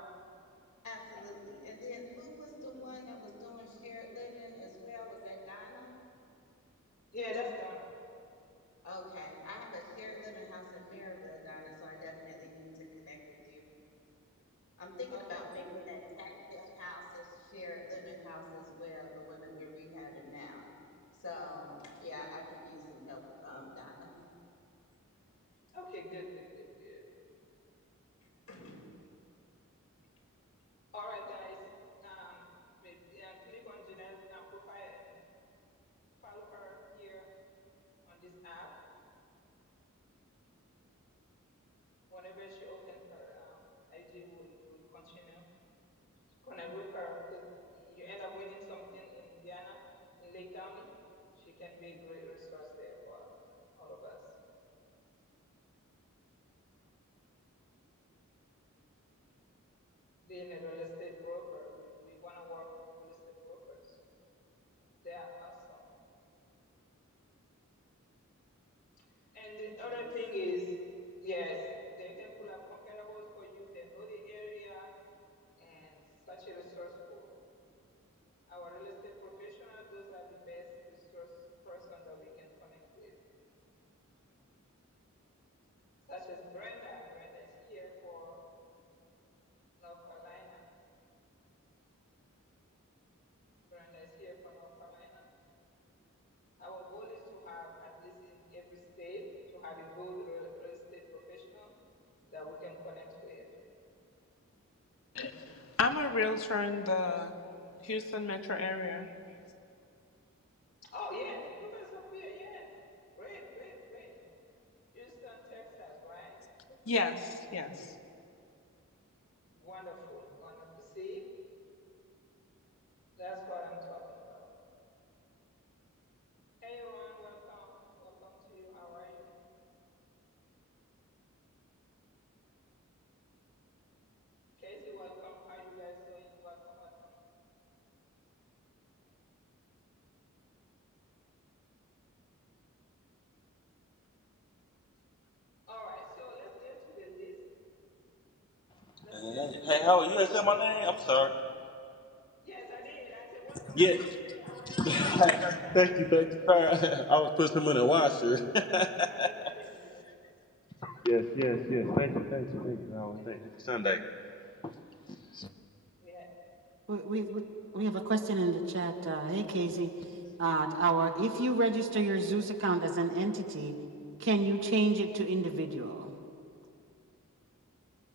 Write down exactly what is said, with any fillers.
Absolutely. And then who was the one that was doing shared living as well? Was that Donna? Yeah, that's Donna. Okay. I have a shared living house in Maryville, Donna, so I definitely need to connect with you. I'm thinking okay. about making that that house as shared living house as well, the one that we're rehabbing now. So yeah, I could use some help, um, Donna. Okay, good, good, good, good. All right, guys. Um, uh, click on Jeanette's uh, profile. Follow her here on this app. Whenever she opens her um, I G, we'll, we'll continue to connect with her. You end up winning something in Indiana, in Lake County. She can be a great resource there for all of us. Being a real estate broker, we want to work with real estate brokers. They are awesome. And the other thing is, yes, they can pull up comparables for you. They know the area, and such a resource for our real estate professionals. Those are the best resource persons that we can connect with. Such as Brenda. Brenda is here for North Carolina. Brenda is here for North Carolina. Our goal is to have, at least in every state, to have a good real estate professional that we can connect with. I'm a realtor in the Houston metro area. Oh, yeah. Yeah. Great, great, great. Houston, Texas, right? Yes, yes. Wonderful, wonderful. See? That's what I'm talking about. Hey, everyone, welcome. Welcome to you. How are you? Casey, welcome. How are you guys doing? Welcome, welcome. All right, so let's get to the list. Let's Hey, how are you? You said my name? I'm sorry. Yes, I did. I said, welcome. Yeah. Thank you, thank you. Sorry, I was putting him in a washer. Yes, yes, yes. Thank you, thank you, thank you. Oh, thank you. Sunday. We, we, we have a question in the chat. Uh, hey, Casey. Uh, our, if you register your Zeus account as an entity, can you change it to individual?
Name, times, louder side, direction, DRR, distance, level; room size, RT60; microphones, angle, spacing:
voice 1, 0.8-6.0 8.8-13.2 13.4-13.6 14.8-20.6 21.1-24.1 28.5-28.9 69.8-69.9, left 2 dB, 85° left, -1 dB, 6.6 m, -46 dB
voice 2, 7.1-7.9 15.1-15.4 25.7-26.4 26.8-27.1 30.9-31.6 32.0-32.5 32.8-35.2 36.2-37.3 38.0-38.7 42.1-43.6 43.9-45.4 46.4-47.4 47.7-49.8 50.2-50.9 51.4-53.3 53.8-54.2 60.2-64.0 65.0-65.8 69.0-69.1 69.3-70.7 71.2-71.6 71.9-74.9 75.6-77.3 78.5-81.3 81.6-83.1 86.1-88.4 89.8-90.6 93.6-95.2 96.6-99.2 99.5-101.7 102.3-103.4 110.8-112.7 113.2-114.2 114.9-116.4 116.8-117.2 119.5-121.2 123.2-124.5 126.6-129.3 134.6-137.1 145.7-147.3 149.0-149.9 152.4-155.2 155.6-155.9 159.0-160.0 166.0-166.3, left 1 dB, 40° left, 1 dB, 3.9 m, -46 dB
voice 3, 105.1-109.1 116.8-117.2 117.5-117.9, left 3 dB, 70° left, 5 dB, 1.7 m, -33 dB
voice 4, 149.1-151.4 153.7-154.1 154.7-159.3 160.8-163.4 163.6-164.0 164.6-164.7 165.3-165.5, left 2 dB, 20° left, 7 dB, 1.2 m, -27 dB
voice 5, 166.9-167.4 167.7-169.9 170.4-173.7 174.2-176.2, right 3 dB, 60° right, 2 dB, 2.0 m, -30 dB
29.0 x 21.0 x 7.3 m, 2.5 s
head